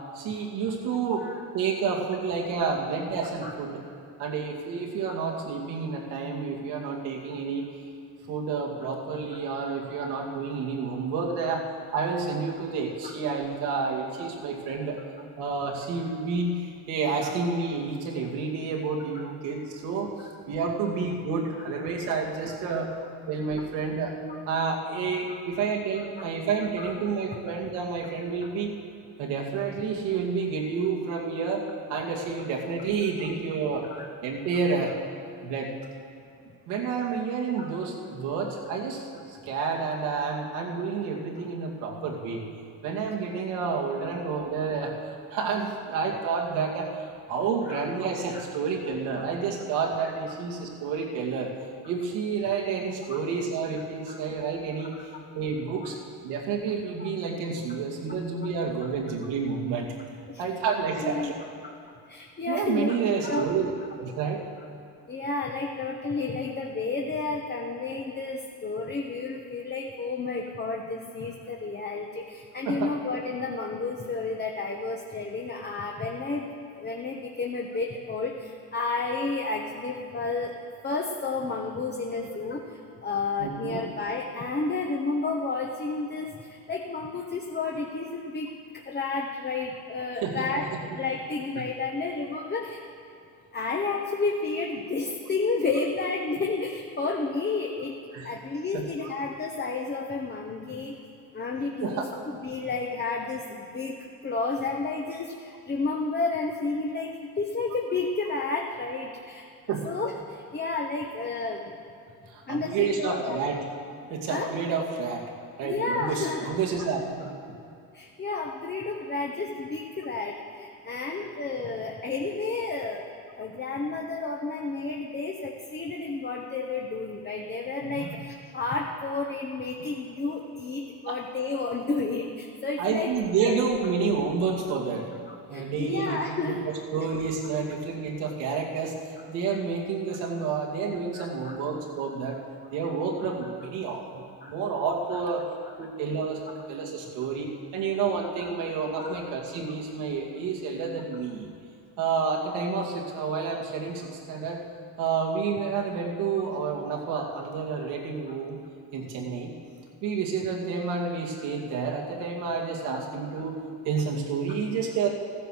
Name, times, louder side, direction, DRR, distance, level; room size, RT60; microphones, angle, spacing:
voice 1, 0.1-3.8 4.2-7.7 8.3-15.0 15.4-22.9 23.3-24.1 24.5-28.7 29.2-33.9 34.2-34.9 35.4-35.7 36.7-42.4 42.8-44.9 45.3-51.5 51.9-54.9 55.3-56.0 56.2-60.0 60.4-61.3 62.5-63.6 64.0-64.4 72.7-72.9 83.4-83.8 90.2-90.4 98.1-98.3 98.7-98.8 101.8-102.1 109.7-109.9 112.3-113.6 114.1-115.2 115.6-117.6 127.8-128.2 131.1-131.2 132.8-135.0 135.5-138.9 139.3-142.4 142.7-145.4 145.8-151.5 152.0-154.6 155.0-158.6 158.9-159.6 160.0-163.5 163.8-165.1, right 5 dB, 80° right, -1 dB, 2.3 m, -29 dB
voice 2, 61.0-61.3 62.1-62.9 63.2-63.5 65.1-80.6 80.8-82.6 83.0-90.7 90.9-92.8 93.5-98.0 98.2-101.0 101.3-104.0 104.2-109.5 109.8-111.8 112.4-113.4 114.3-114.5 115.6-116.5 117.9-123.1 123.4-133.1 133.4-133.5 135.3-136.6 141.1-141.6 144.4-144.5 149.0-149.2 158.3-158.4, left 3 dB, 25° left, 0 dB, 1.2 m, -31 dB
14.0 x 10.0 x 6.4 m, 2.4 s
supercardioid pair, 80°, 39 cm